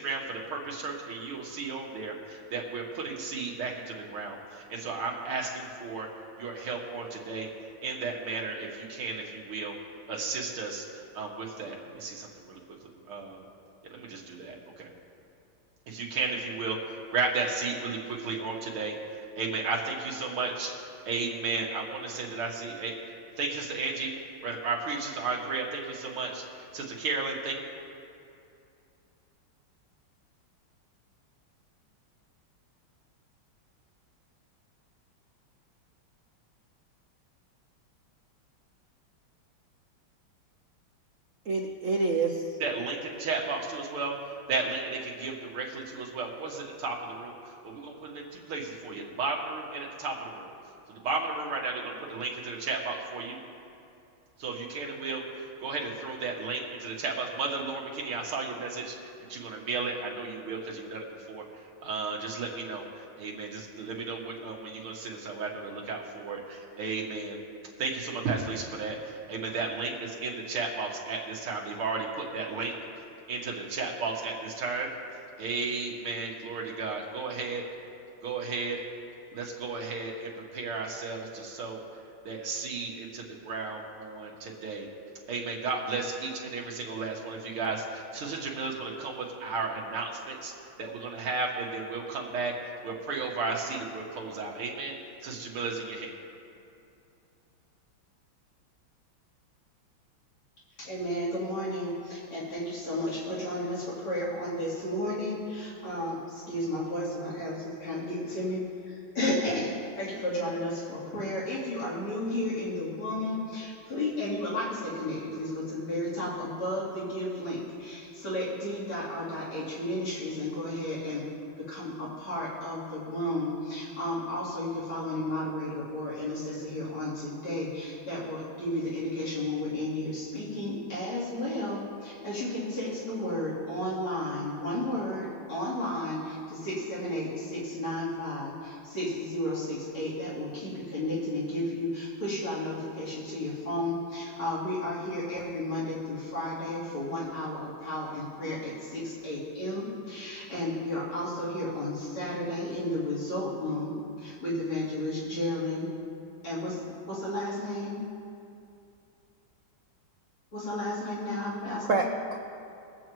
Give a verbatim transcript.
Instagram for the Purpose Church, and you'll see over there that we're putting seed back into the ground. And so I'm asking for your help on today in that manner. If you can, if you will, assist us um, with that. Let me see something really quickly. Uh, yeah, let me just do that. Okay. If you can, if you will, grab that seed really quickly on today. Amen. I thank you so much. Amen. I want to say that I see. Hey, thank you, Sister Angie. I appreciate Sister Andrea. Thank you so much. Sister Carolyn, thank you. It, it is. That link in the chat box too as well. That link they can give directly to as well. What's at the top of the room? Well, we're going to put it in two places for you. At the bottom of the room and at the top of the room. So the bottom of the room right now, they're going to put the link into the chat box for you. So if you can and will, go ahead and throw that link into the chat box. Mother Lauren McKinney, I saw your message that you're going to mail it. I know you will because you've done it before. Uh, just let me know. Amen. Just let me know what, um, when you're going to send it, so I'm going to look out for it. Amen. Thank you so much, Pastor Lisa, for that. Amen. That link is in the chat box at this time. They've already put that link into the chat box at this time. Amen. Glory to God. Go ahead. Go ahead. Let's go ahead and prepare ourselves to sow that seed into the ground on today. Amen. God bless each and every single last one of you guys. Sister Jamila is going to come with our announcements that we're going to have, and then we'll come back. We'll pray over our seed and we'll close out. Amen. Sister Jamila is in your hand. Amen. Good morning, and thank you so much for joining us for prayer on this morning. Um, excuse my voice, my allergies kind of get to me. Thank you for joining us for prayer. If you are new here in the room, please, and you would like to stay connected, please go to the very top above the give link. Select D R H Ministries and go ahead and become a part of the room. Um, also, you can follow any moderator or intercessor here on today. That will give you the indication when we're in here speaking, as well as you can text the word online, one word, online, to six seven eight, six nine five, six zero six eight. That will keep you connected and give you, push you out notification to your phone. Uh, we are here every Monday through Friday for one hour of power and prayer at six A M And we are also here on Saturday in the Result Room with Evangelist Geraldine. And what's what's the last name? What's the last name now, Pastor? Crack.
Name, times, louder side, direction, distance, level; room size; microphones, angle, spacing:
voice 1, 0.0-6.1 6.4-7.5 7.8-9.8 10.1-13.4 13.8-14.9 15.9-20.7 21.1-24.1 24.4-27.6 42.6-47.3 47.6-50.5 50.9-53.4 54.4-58.9 59.3-67.4 67.8-72.7 73.3-74.9 75.4-77.6 78.2-78.8 79.3-81.8 82.3-84.9 85.3-90.5 90.8-92.5 92.8-95.0 95.2-96.2, right 4 dB, 85° right, 2.4 m, -34 dB
voice 2, 41.5-42.4 161.9-162.4, right 3 dB, 65° right, 0.7 m, -27 dB
voice 3, 100.8-121.2 121.6-155.9 156.4-156.8 157.1-158.0 160.5-162.0, left 1 dB, 75° left, 4.3 m, -33 dB
23.5 x 8.0 x 3.1 m
omnidirectional pair, 2.3 m